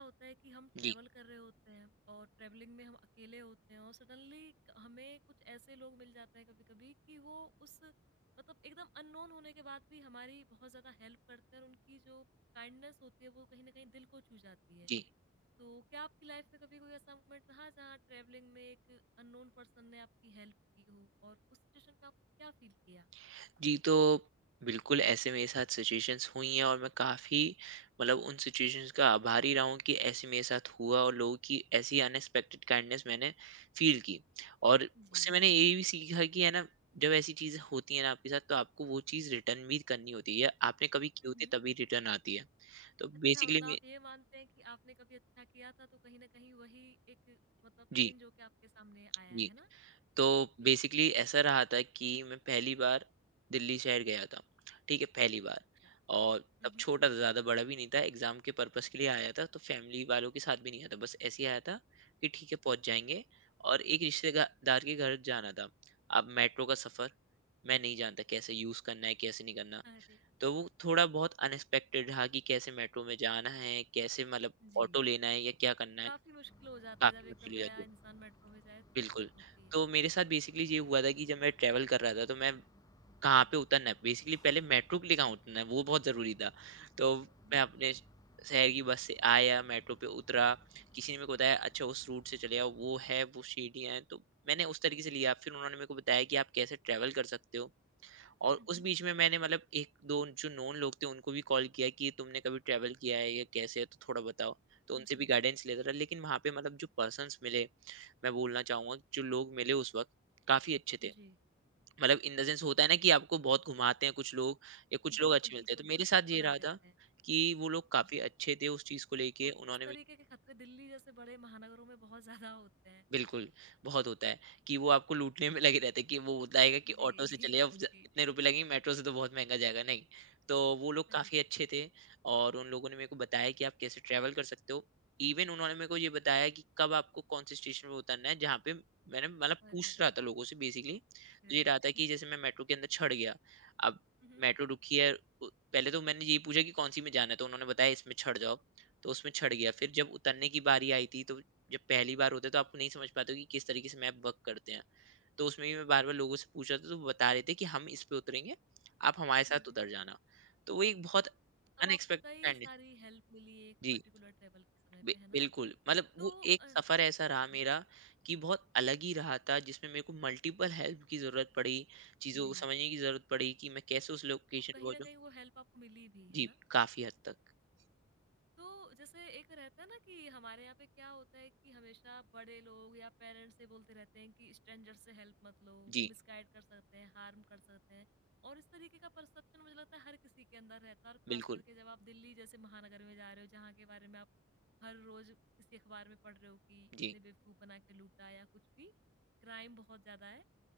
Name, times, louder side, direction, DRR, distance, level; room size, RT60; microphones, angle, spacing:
voice 1, 0.0-7.9 8.5-12.3 12.5-14.9 15.6-21.4 21.7-22.1 22.4-23.1 35.0-35.4 41.2-41.5 43.3-49.7 50.6-50.7 56.6-56.8 69.8-70.2 74.6-75.0 76.0-78.8 79.3-79.7 87.4-87.9 98.6-98.9 104.9-105.3 111.0-111.4 115.1-116.0 116.3-116.9 118.0-118.1 119.4-123.1 126.9-127.6 127.9-128.1 131.1-131.3 139.6-139.9 141.4-141.9 144.2-144.5 159.5-159.8 161.8-165.4 166.2-166.8 167.5-167.6 172.3-172.7 174.7-176.6 178.6-188.1 188.4-194.3 194.8-195.4 195.7-198.5 198.8-198.9 199.4-200.4, right 3 dB, 55° right, 2.5 m, -54 dB
voice 2, 23.2-24.2 24.6-36.7 36.9-43.8 47.9-48.1 49.3-49.5 50.2-53.0 53.5-54.4 54.7-55.6 56.1-56.4 56.8-61.8 62.2-63.2 63.6-65.7 66.1-67.1 67.6-69.8 70.4-76.1 77.0-77.1 77.5-77.7 79.0-79.3 79.7-82.6 83.2-88.0 88.4-90.6 90.9-94.2 94.5-97.7 98.0-104.5 104.9-110.1 110.5-111.1 112.0-116.8 117.2-119.9 123.1-127.9 128.2-134.8 135.2-144.0 144.4-148.6 149.0-151.4 151.7-154.8 155.4-158.6 159.0-160.2 160.7-161.3 161.8-162.0 162.4-162.5 163.8-164.0 165.0-166.6 166.9-174.9 176.3-177.3 185.9-186.1 191.3-191.6 196.9-197.1, right 7 dB, 70° right, 0.6 m, -33 dB
sound 1, 76.4-93.2, equal, 20° left, 5.8 m, -63 dB
open air
head